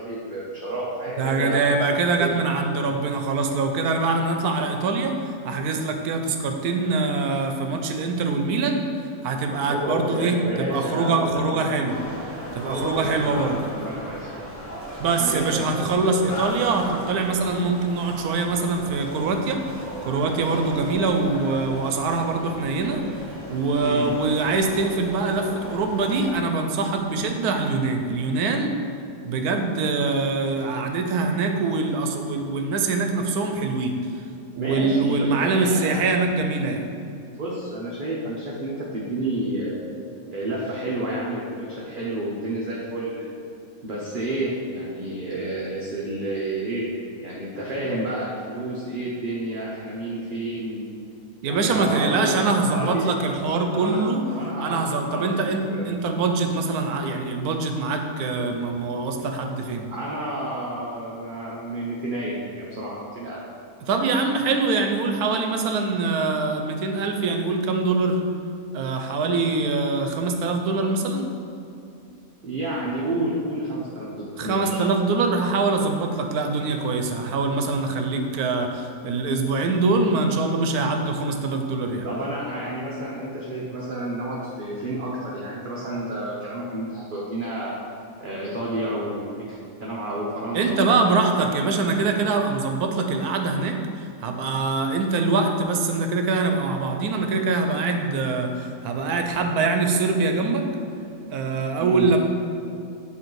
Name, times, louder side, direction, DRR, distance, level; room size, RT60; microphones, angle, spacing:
voice 1, 0.0-1.7 2.2-2.4 9.7-11.7 12.7-13.4 13.7-14.3 15.2-15.6 16.0-16.3 23.8-24.2 34.6-36.0 37.3-39.8 40.3-43.3 43.8-46.9 47.2-50.9 51.4-53.0 53.8-55.9 59.9-63.4 72.4-74.8 82.0-87.7 88.2-91.0 101.8-102.1, right 1 dB, 45° right, -6 dB, 0.8 m, -30 dB
voice 2, 1.2-8.9 9.2-12.0 12.5-13.6 15.0-19.6 20.0-23.0 23.5-28.7 29.2-34.0 34.5-36.8 51.4-54.2 54.6-59.9 63.9-68.2 68.7-71.3 74.4-82.0 90.5-100.6 101.3-102.2, right 3 dB, 85° right, 5 dB, 1.2 m, -24 dB
sound 1, 11.9-26.4, right 1 dB, 10° right, 0.8 m, -38 dB
sound 2, 14.8-15.6 16.2-17.1 17.7-18.4 18.7-19.3, left 1 dB, 25° left, 1.1 m, -38 dB
7.7 x 3.1 x 4.6 m, 2.6 s
omnidirectional pair, 1.6 m